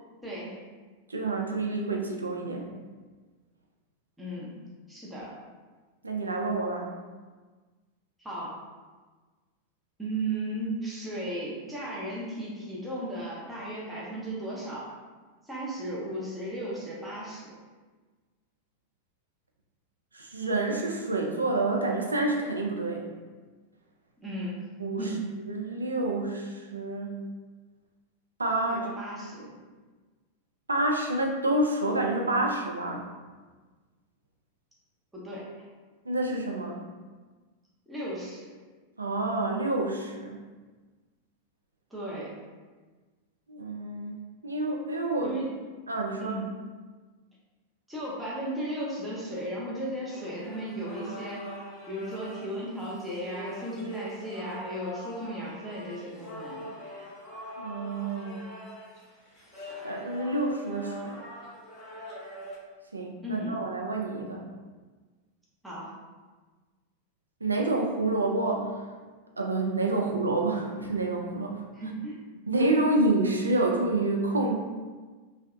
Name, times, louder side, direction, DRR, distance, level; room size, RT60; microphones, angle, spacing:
voice 1, 0.2-0.6 4.2-4.5 4.9-5.4 8.2-8.6 10.0-14.9 15.5-17.5 24.2-24.6 24.9-25.2 28.7-29.5 35.1-35.5 37.9-38.5 41.9-42.4 45.2-45.5 46.2-46.5 47.9-51.5 51.9-56.7 63.2-63.6 65.6-65.9 71.7-72.2, right 1 dB, 5° right, -7 dB, 0.6 m, -35 dB
voice 2, 1.1-2.7 6.0-6.9 20.1-23.1 24.8-25.1 25.5-27.2 28.4-28.9 30.7-33.1 36.0-36.8 39.0-40.4 43.5-45.4 45.9-46.4 57.6-58.5 59.8-61.2 62.9-64.4 67.4-68.8 69.4-71.7 72.5-74.5, right 2 dB, 80° right, 0 dB, 0.3 m, -28 dB
sound 1, 50.1-62.6, equal, 30° left, 0.7 m, -43 dB
2.6 x 2.0 x 2.4 m, 1.4 s
figure-of-eight pair, 90°, 0 cm